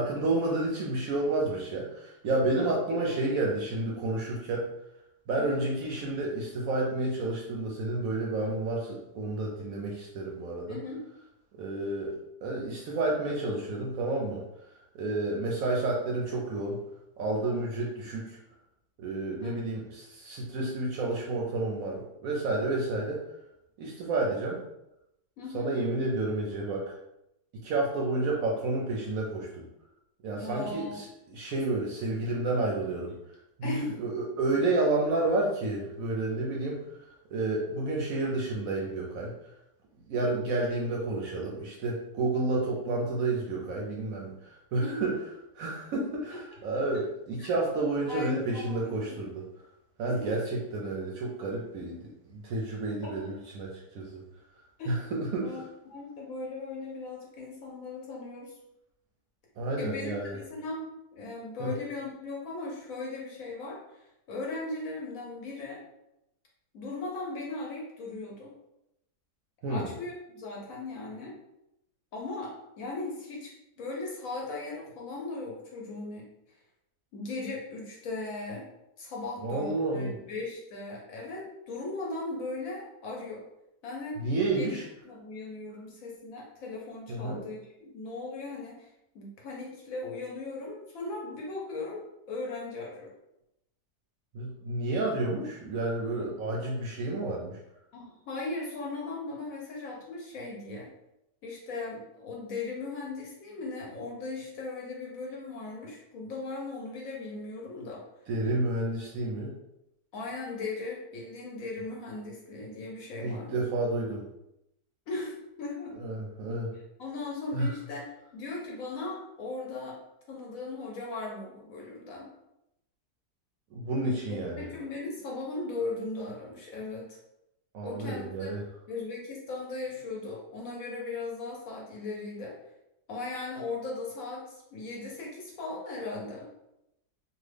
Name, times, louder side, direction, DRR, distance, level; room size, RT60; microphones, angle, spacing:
voice 1, 0.0-4.7 5.3-10.8 11.6-12.1 12.4-14.4 14.7-16.8 17.2-18.4 19.0-23.2 23.8-24.6 25.5-26.9 27.6-29.6 30.2-33.2 33.6-36.8 37.1-39.3 40.1-45.2 45.6-49.4 50.0-54.2 54.9-55.6 59.6-60.4 61.6-61.7 69.6-69.9 79.4-80.1 84.2-84.9 87.1-87.4 94.3-97.6 108.3-109.5 113.2-114.2 116.0-116.7 117.5-117.7 123.7-124.7 127.7-128.6, right 2 dB, 70° right, -2 dB, 0.8 m, -30 dB
voice 2, 5.3-5.6 10.7-11.0 19.4-19.6 25.4-25.7 30.4-31.0 33.6-33.8 44.8-45.1 47.4-47.5 48.1-49.2 50.1-50.4 53.0-53.3 54.8-55.0 55.4-55.6 55.9-58.5 59.8-60.8 61.1-65.8 66.7-68.5 69.7-71.3 72.1-73.5 73.8-76.2 77.1-78.7 79.0-83.4 83.8-84.2 84.5-84.7 85.0-88.9 89.1-93.1 97.9-100.9 101.4-108.0 110.1-113.6 115.1-116.0 117.0-120.0 120.3-122.3 124.3-127.2 127.8-128.5 128.9-132.5 133.1-136.5, left 3 dB, 65° left, -2 dB, 1.0 m, -38 dB
2.9 x 2.2 x 3.3 m, 0.85 s
omnidirectional pair, 1.8 m